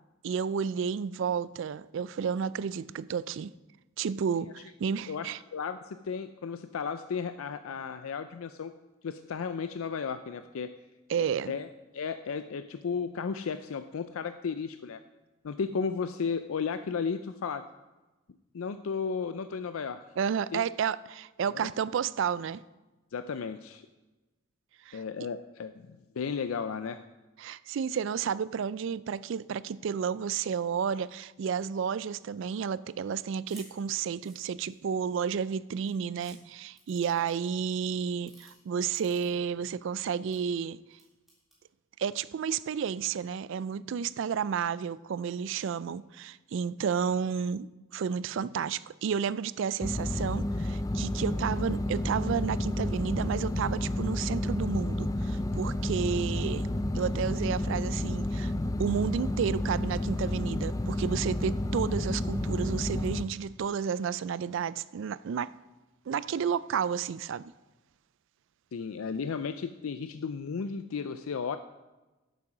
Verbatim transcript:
E eu olhei em volta. Eu falei, eu não acredito que eu tô aqui. Tipo, Sim, acho- me... eu acho que lá você tem, quando você tá lá, você tem a, a real dimensão que você tá realmente em Nova York, né? Porque é, é, é, é, é tipo o carro-chefe, assim, é o ponto característico, né? Não tem como você olhar aquilo ali e tu falar, não tô, não tô em Nova York. aham, é, Tem, é, é o né? cartão postal, né? Exatamente. É, é bem legal lá, né? Sim, você não sabe para onde, para que, para que telão você olha. E as lojas também, ela te- elas têm aquele conceito de ser tipo loja vitrine, né? E aí você você consegue é tipo uma experiência, né? É muito instagramável, como eles chamam. Então, foi muito fantástico. E eu lembro de ter a sensação de que eu tava, eu tava na Quinta Avenida, mas eu tava tipo no centro do mundo, porque eu até usei a frase assim: o mundo inteiro cabe na Quinta Avenida, porque você vê todas as culturas, você vê gente de todas as nacionalidades na, na- naquele local, assim, sabe? Sim, ali realmente tem gente do mundo inteiro. Você olha.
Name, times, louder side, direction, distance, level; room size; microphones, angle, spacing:
voice 1, 0.2-3.5 4.0-5.4 11.1-11.5 20.2-22.6 24.9-25.0 27.4-40.8 42.0-56.7 56.9-58.5 58.8-65.6 66.1-67.5, right 7 dB, 60° right, 0.3 m, -31 dB
voice 2, 5.1-8.7 9.0-10.7 11.2-11.7 11.9-15.0 15.4-17.7 18.5-20.0 20.5-20.6 21.5-21.7 23.1-23.8 24.9-27.0 68.7-71.6, left 5 dB, 75° left, 0.4 m, -34 dB
sound 1, 33.5-33.7 34.1-35.0 35.5-35.6 35.8-36.3 36.8-37.5 38.1-38.5 38.9-39.7 40.1-40.4 40.9-41.6, right 1 dB, ahead, 3.2 m, -55 dB
sound 2, 49.8-63.2, left 1 dB, 15° left, 0.4 m, -31 dB
8.7 x 8.2 x 6.0 m
head